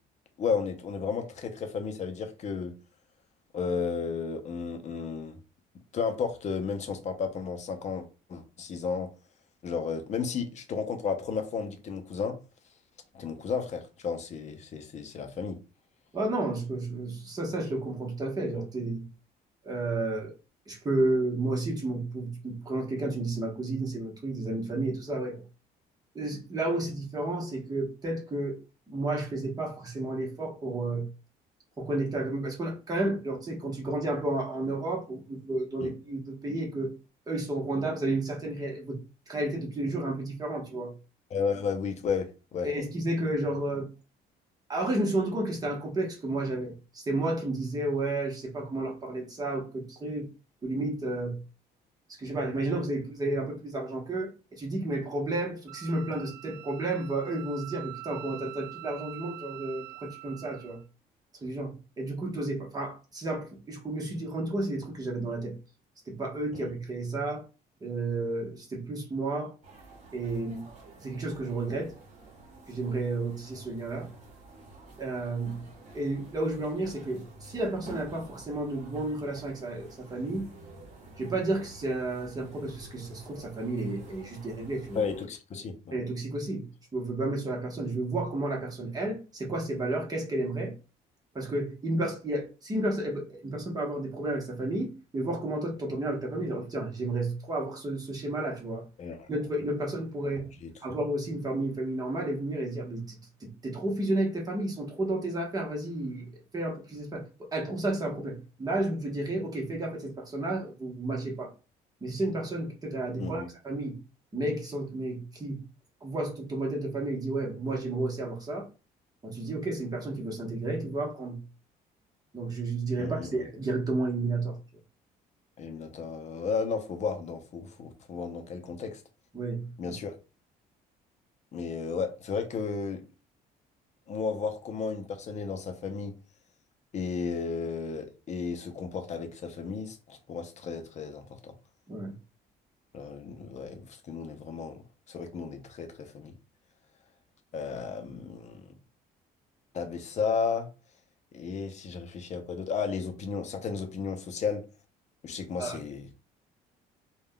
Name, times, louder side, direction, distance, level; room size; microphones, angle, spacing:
voice 1, 0.4-2.8 3.5-5.4 5.9-9.1 9.6-12.4 13.1-15.6 35.8-35.9 41.3-42.7 66.5-66.7 84.9-86.0 99.0-99.3 100.6-100.7 113.2-113.5 123.0-123.4 125.6-129.0 129.8-130.2 131.5-133.0 134.1-136.1 136.9-141.5 142.9-144.8 145.1-146.3 147.5-148.7 149.7-150.7 151.3-154.6 155.2-156.1, left 5 dB, 45° left, 0.6 m, -33 dB
voice 2, 16.1-19.0 19.6-20.3 20.7-25.4 26.1-28.6 28.9-31.1 31.8-36.9 37.3-39.0 39.3-40.9 42.6-43.9 44.7-50.3 50.6-51.4 52.2-60.8 61.4-65.5 66.1-67.4 67.8-69.5 70.1-70.7 71.0-71.9 72.7-74.1 75.0-75.6 75.9-80.5 81.2-85.0 85.9-86.7 86.9-90.7 91.3-98.8 99.3-100.5 100.8-111.5 112.0-114.0 114.3-115.6 116.0-118.7 119.2-121.4 122.3-124.6 129.3-130.0 141.9-142.1 155.6-155.8, right 2 dB, 20° right, 1.1 m, -32 dB
Wind instrument woodwind instrument, 55.7-60.8, right 19 dB, 85° right, 0.6 m, -44 dB
sound 1, 69.6-85.3, right 2 dB, 45° right, 1.1 m, -50 dB
3.4 x 2.3 x 2.2 m
cardioid pair, 110°, 17 cm